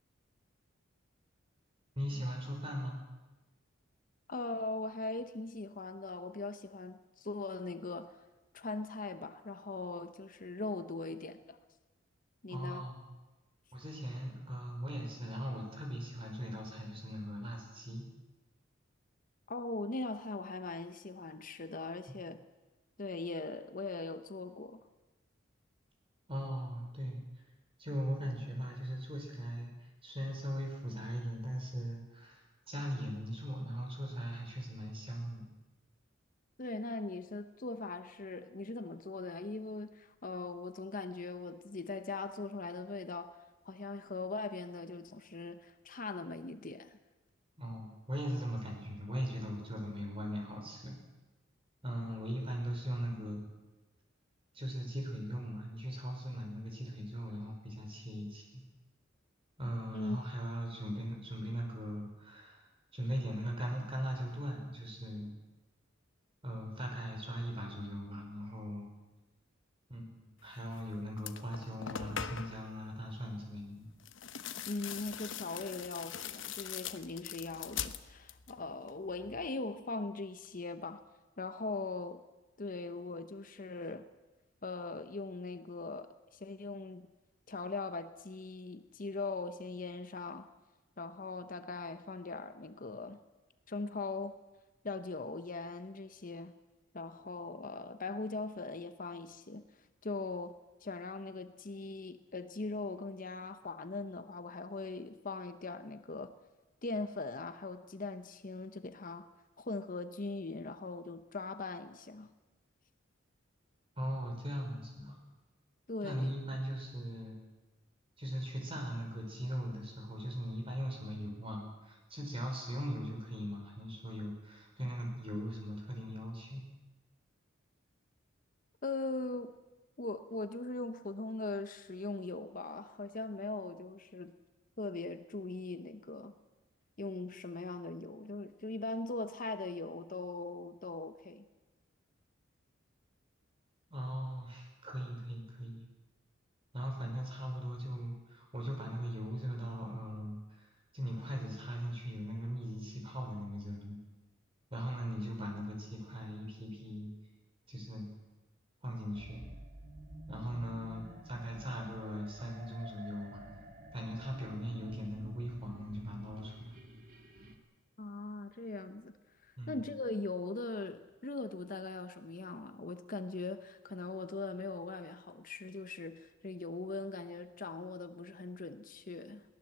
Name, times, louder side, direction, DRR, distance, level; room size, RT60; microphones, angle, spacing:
voice 1, 2.0-3.0 12.5-13.1 13.7-18.1 26.3-27.2 27.8-35.5 47.6-51.0 51.8-53.5 54.5-58.7 59.6-62.6 62.9-65.3 66.4-68.9 69.9-73.9 114.0-115.2 116.0-117.4 118.2-126.6 143.9-145.8 146.7-154.0 154.7-157.1 157.7-158.1 158.8-159.4 160.3-163.5 163.9-166.7 169.6-169.8, equal, 30° right, 2 dB, 5.6 m, -39 dB
voice 2, 4.3-8.2 8.5-11.6 12.4-12.9 19.5-22.4 23.0-24.9 36.6-43.4 43.6-47.0 59.9-60.2 74.7-81.0 81.4-82.2 82.6-84.1 84.6-87.1 87.5-90.5 91.0-93.2 93.7-94.4 94.8-96.5 96.9-99.6 100.0-100.5 100.8-106.3 106.8-109.3 109.6-112.3 115.9-116.3 128.8-129.5 130.0-134.4 134.8-136.3 137.0-141.5 168.0-169.2 169.4-179.4, left 3 dB, 45° left, 10 dB, 0.9 m, -40 dB
sound 1, 70.7-70.9 71.2-72.7 74.0-78.6 78.9-79.5, left 8 dB, 65° left, 1.1 m, -42 dB
sound 2, 159.1-167.6, right 1 dB, 45° right, 2.4 m, -50 dB
22.0 x 17.5 x 7.9 m, 1.1 s
head